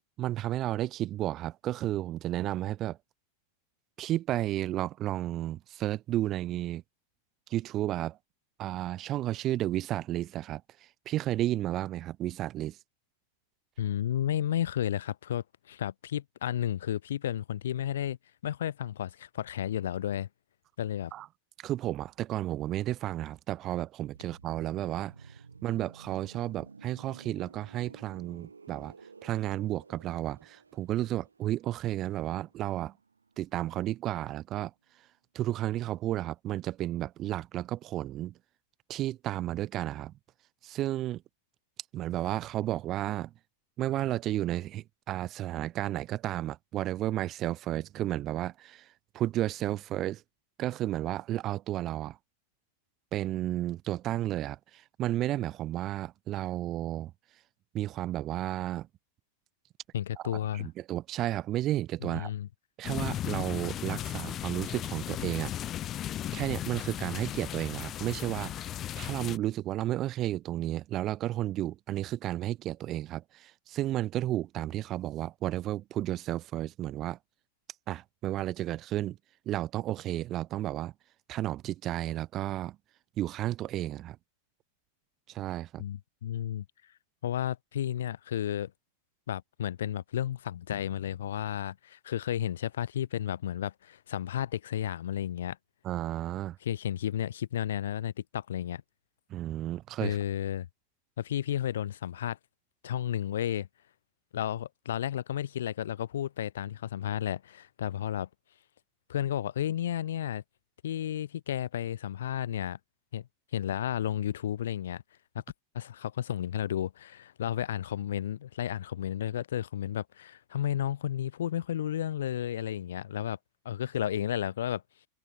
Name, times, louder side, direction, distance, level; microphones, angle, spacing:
voice 1, 0.2-3.0 4.0-6.8 7.5-8.2 8.6-10.6 11.0-12.8 21.1-21.3 21.6-28.9 29.2-32.9 33.4-34.7 35.3-38.3 38.9-40.1 40.6-41.2 41.9-43.3 43.8-48.9 49.1-50.2 50.6-52.2 53.1-57.1 57.7-58.9 60.2-60.3 60.5-62.3 62.8-65.5 66.3-77.2 77.9-79.2 79.4-80.9 81.3-82.8 83.2-84.2 85.3-85.8 95.8-96.6 99.3-100.2, right 14 dB, 35° right, 3.2 m, -32 dB
voice 2, 13.8-18.2 18.4-20.3 20.8-21.1 59.9-60.7 62.0-62.5 85.8-86.6 87.2-88.7 89.3-95.6 96.6-98.8 100.0-100.7 101.2-102.4 102.8-103.7 104.3-108.3 109.1-110.4 110.8-112.8 113.1-113.3 113.5-115.0 115.7-123.4 123.6-124.8, left 11 dB, 60° left, 4.5 m, -32 dB
sound 1, 24.1-33.8 34.1-34.3, right 5 dB, 75° right, 5.5 m, -53 dB
sound 2, 62.8-69.4, left 11 dB, 30° left, 4.9 m, -36 dB
figure-of-eight pair, 90°, 0 cm